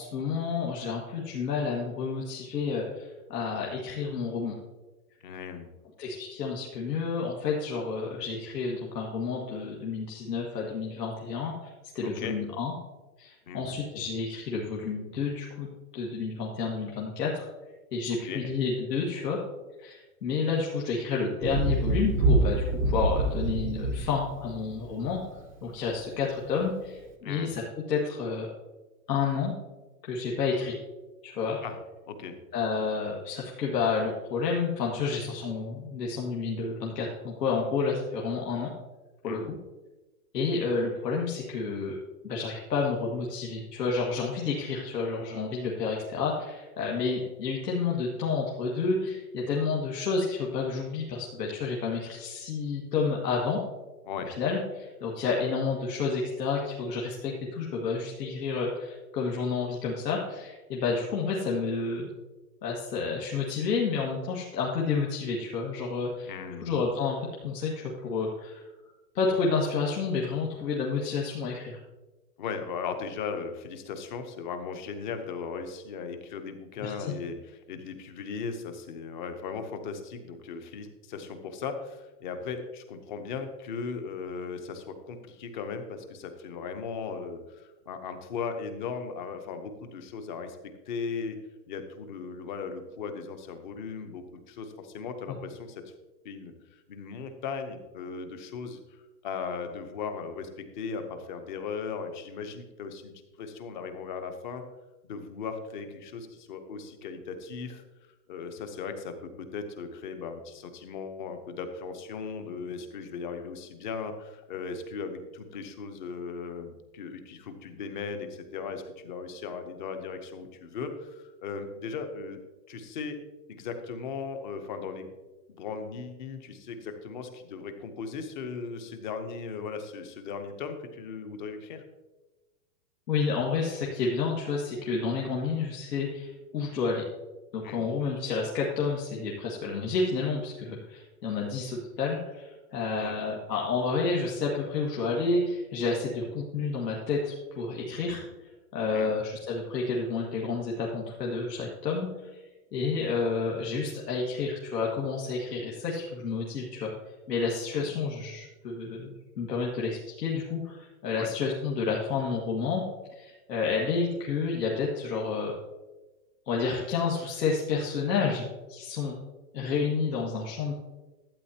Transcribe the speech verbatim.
En ce moment, j'ai un peu du mal à me remotiver, heu, à écrire mon roman. Oui, Pour t'expliquer un petit peu mieux, en fait, genre, heu, j'ai écrit donc un roman de deux mille dix-neuf à deux mille vingt et un, c'était le OK. volume un. Mmh. Ensuite, j'ai écrit le volume deux du coup de deux mille vingt et un deux mille vingt-quatre et j'ai OK. publié les deux, tu vois? Mais là, du coup, je dois écrire le dernier volume pour, bah, du coup, pouvoir, heu, donner une fin à mon roman. Donc il reste quatre tomes et Mmh. ça peut être, heu, un an que j'ai pas écrit, tu vois? Ah, OK. Heu, sauf que, bah, le problème enfin, tu vois, j'ai sorti en décembre deux mille vingt-quatre, donc ouais, en gros, là, ça fait vraiment un an, pour le Mmh. coup et heu, le problème, c'est que, bah, j'arrive pas à me remotiver, tu vois? Genre, j'ai envie d'écrire, tu vois? Genre, j'ai envie de le faire et cetera, heu, mais il y a eu tellement de temps entre deux, il y a tellement de choses qu'il faut pas que j'oublie parce que, bah, tu vois, j'ai quand même écrit six tomes avant, au Ouais. final, donc il y a énormément de choses et cetera qu'il faut que je respecte et tout. Je peux pas juste écrire, heu, comme j'en ai envie comme ça et bah, du coup, en fait, ça me bah, ça je suis motivé, mais en même temps, je suis un peu démotivé, tu vois? Genre, heu, du coup, Mmh. j'aurais besoin un peu de conseils, tu vois, pour, heu, pas trouver de l'inspiration, mais vraiment trouver de la motivation à écrire. Ouais, bah, alors déjà, heu, félicitations, c'est vraiment génial d'avoir réussi à écrire des bouquins Merci. et et de les publier. Ça, c'est, ouais, vraiment fantastique, donc heu, félicitations pour ça et après, je comprends bien que, heu, ça soit compliqué quand même parce que ça te fait vraiment, heu, un un poids énorme, à enfin, beaucoup de choses à respecter. Il y a tout le le voilà, le poids des anciens volumes, beaucoup de choses. Forcément, tu as Ouais. l'impression que ça te fait une une montagne, heu, de choses à devoir, heu, respecter, à pas faire d'erreurs et puis j'imagine que tu as aussi une petite pression en arrivant vers la fin, de vouloir créer quelque chose qui soit aussi qualitatif. Heu, ça, c'est vrai que ça peut peut-être, créer, bah, un petit sentiment un peu d'appréhension de: «Est-ce que je vais y arriver aussi bien? Heu, est-ce qu'avec toutes les choses, heu, que qu'il faut que tu démêles et cetera, est-ce que tu vas réussir à aller dans la direction où tu veux?» Heu, déjà, heu, tu sais exactement, heu, enfin dans les grandes lignes, tu sais exactement ce qui devrait composer ce ce dernier, heu, voilà, ce ce dernier tome que tu voudrais écrire? Oui, en vrai, c'est ça qui est bien, tu vois? C'est que dans les grandes lignes, je sais où je dois aller. Donc en Mmh. gros, même s'il reste quatre tomes, c'est presque la moitié finalement, puisqu'il y en a dix au total. Heu, Ouais. enfin, en vrai, je sais à peu près où je dois aller. J'ai assez de contenu dans ma tête pour écrire. Mmh. Heu, je sais à peu près quelles vont être les grandes étapes, en tout cas, de chaque tome et heu, j'ai juste à écrire, tu vois? À commencer à écrire et c'est ça qu'il faut que je me motive, tu vois? Mais la situation, je je peux je peux me permettre de te l'expliquer du coup, heu, la Ouais. situation de la fin de mon roman, Heu, elle est qu'il y a peut-être genre, heu, on va dire quinze ou seize personnages qui sont réunis dans un champ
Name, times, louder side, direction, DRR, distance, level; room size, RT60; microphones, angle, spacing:
voice 1, 0.0-4.6 6.0-12.7 13.2-17.5 17.9-19.4 19.8-25.2 25.6-28.5 29.1-29.5 30.0-30.8 31.2-31.6 32.5-38.7 39.2-39.6 40.3-42.0 42.2-53.6 54.3-62.1 62.6-66.3 66.6-68.6 69.1-71.8 76.8-77.1 95.3-95.4 133.1-137.0 137.5-148.2 148.7-152.4 152.7-156.9 157.3-162.8 163.1-165.5 166.5-169.1 169.5-170.7, left 4 dB, 75° left, -3 dB, 1.9 m, -30 dB
voice 2, 5.2-5.7 12.0-12.4 13.5-13.8 18.1-18.4 27.2-27.5 31.6-31.8 32.1-32.4 39.2-39.5 54.0-54.3 66.3-66.7 72.4-91.4 91.7-95.8 96.2-96.5 96.9-103.1 103.4-104.6 105.0-107.8 108.3-122.4 122.7-123.2 123.5-125.1 125.5-131.8 137.6-137.9 143.0-143.1 148.9-149.1 157.7-157.9 161.1-161.3, left 5 dB, 30° left, 8 dB, 0.8 m, -37 dB
Thunder, 21.4-25.3 26.6-26.7, right 2 dB, 25° right, 0.5 m, -26 dB
12.0 x 8.9 x 2.8 m, 1.1 s
hypercardioid pair, 165°, 49 cm